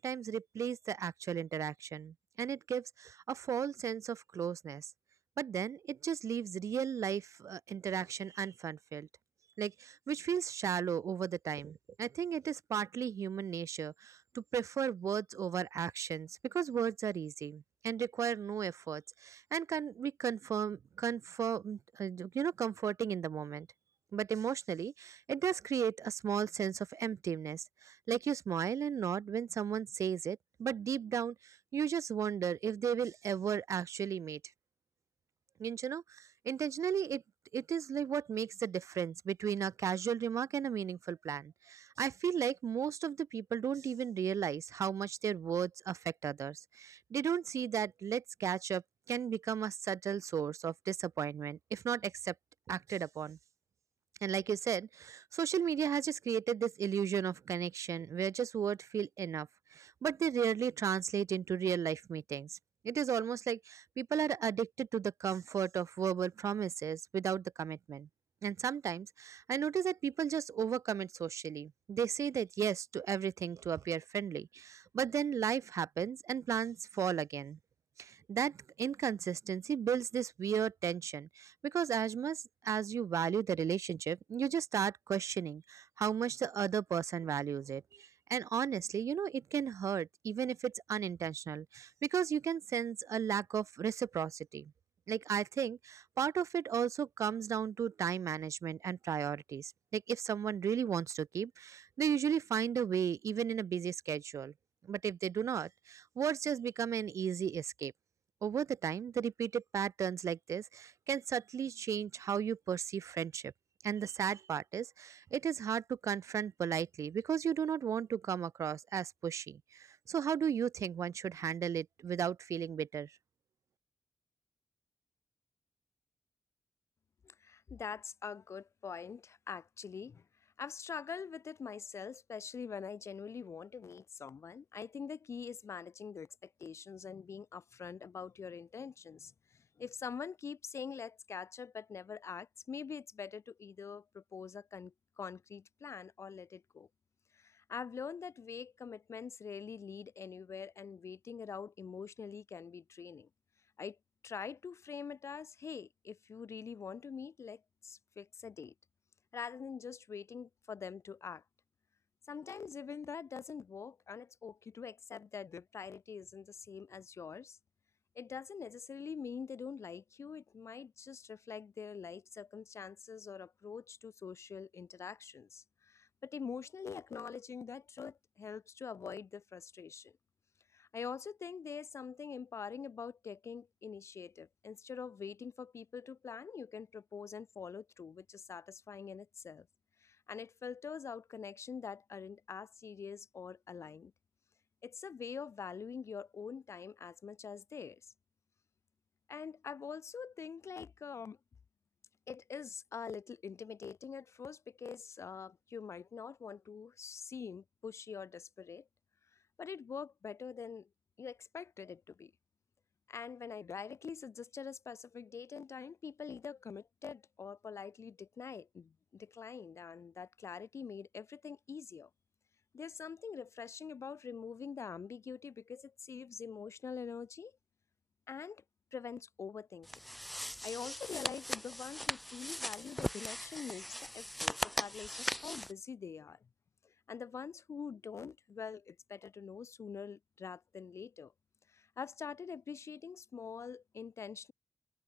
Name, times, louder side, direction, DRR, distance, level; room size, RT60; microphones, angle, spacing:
voice 1, 0.0-4.9 5.4-9.1 9.6-23.7 24.1-34.4 35.6-37.2 37.5-52.3 52.7-53.4 54.2-62.6 62.8-68.1 68.4-77.6 78.0-94.7 95.1-104.5 104.9-107.9 108.4-113.5 113.8-123.1, right 8 dB, 70° right, 0.4 m, -35 dB
voice 2, 127.2-146.9 147.3-153.3 153.8-154.0 154.2-158.7 159.3-161.4 162.3-167.6 168.2-180.1 180.7-189.7 190.0-194.1 194.8-198.1 199.3-201.4 202.3-208.9 209.6-210.9 211.2-212.3 213.1-222.1 222.7-227.5 228.3-228.6 228.9-229.9 230.6-236.5 236.8-241.3 241.7-244.5, left 6 dB, 60° left, 2.4 m, -45 dB
sound 1, 229.8-235.7, equal, ahead, 0.7 m, -39 dB
open air
wide cardioid pair, 105°, 5 cm